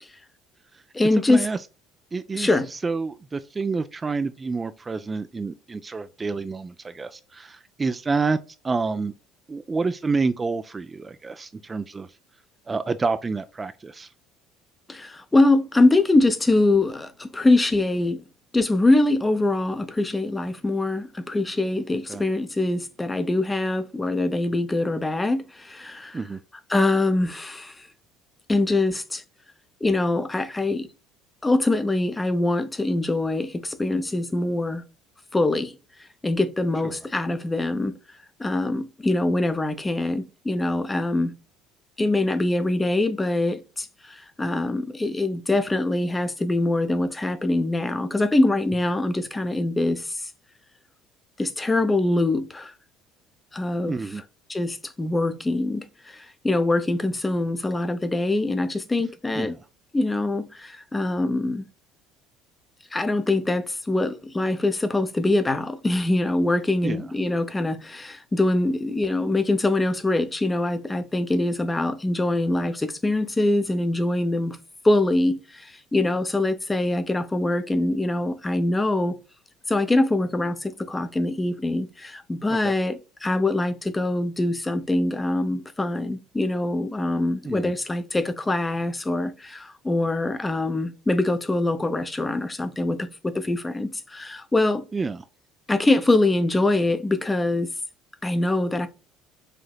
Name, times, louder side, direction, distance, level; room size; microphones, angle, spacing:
voice 1, 0.9-1.5 2.3-2.7 14.9-18.2 18.5-26.2 26.7-27.9 28.5-29.2 29.8-30.9 31.4-34.8 35.3-35.8 36.2-38.0 38.4-41.3 42.0-50.3 51.4-52.7 53.5-54.0 54.5-59.5 59.9-61.7 62.9-74.6 74.8-79.2 79.7-94.8 95.7-97.7 98.2-98.9, left 2 dB, 15° left, 0.6 m, -23 dB
voice 2, 2.1-8.4 8.6-9.1 9.5-12.1 12.7-14.1 22.1-22.2 26.1-26.4 36.8-36.9 53.9-54.2 59.4-59.6 66.8-67.0 82.6-82.7 87.5-87.7 94.9-95.2, right 4 dB, 25° right, 0.3 m, -28 dB
5.0 x 2.7 x 2.3 m
hypercardioid pair, 75°, 0 cm